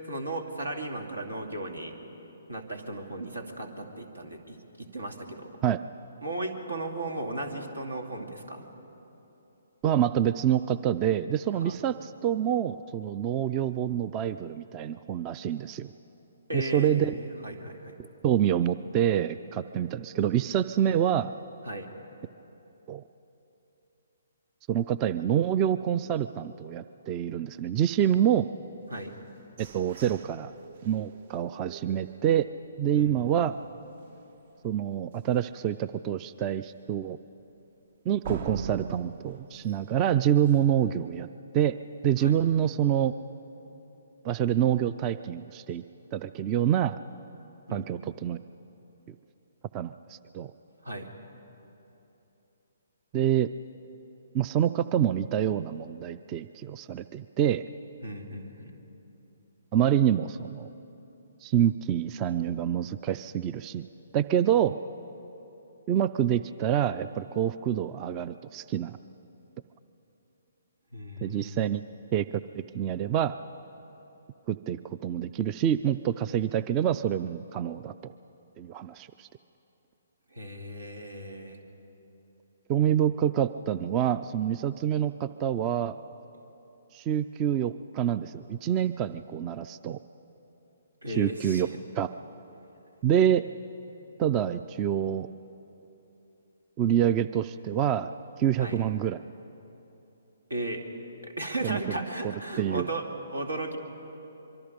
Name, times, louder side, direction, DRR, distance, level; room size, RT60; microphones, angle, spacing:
voice 1, 0.1-2.0 2.5-5.6 6.2-8.7 11.5-11.7 16.5-17.9 21.6-21.9 28.9-29.1 32.9-33.3 42.2-42.4 47.7-48.0 50.8-51.1 58.0-58.7 70.9-71.6 80.3-81.6 91.0-91.8 98.6-98.8 100.5-100.8 101.2-103.8, right 1 dB, 85° right, 4 dB, 2.6 m, -36 dB
voice 2, 9.8-15.9 16.5-17.2 18.2-21.3 22.9-23.0 24.7-28.5 29.7-30.5 30.8-32.5 32.8-33.5 34.6-37.2 38.1-41.3 41.5-41.8 42.0-43.1 44.2-45.8 46.1-46.9 47.7-48.4 49.7-50.5 53.1-53.5 54.3-57.6 59.7-60.7 61.4-63.9 64.1-64.8 65.9-69.0 71.2-71.8 72.1-72.2 72.5-73.3 74.5-77.9 78.6-79.3 82.7-85.9 86.9-90.0 91.1-91.7 92.0-92.1 93.0-93.4 94.2-95.3 96.8-98.1 98.4-99.2 101.6-102.0 102.2-102.9, right 10 dB, 25° right, 13 dB, 0.4 m, -26 dB
sound 1, 29.0-32.8 33.3-33.4 33.8-34.2 34.6-34.7 35.1-35.2 38.2-40.9, right 4 dB, 50° right, 0.8 m, -42 dB
24.5 x 23.5 x 5.2 m, 3.0 s
figure-of-eight pair, 135°, 0 cm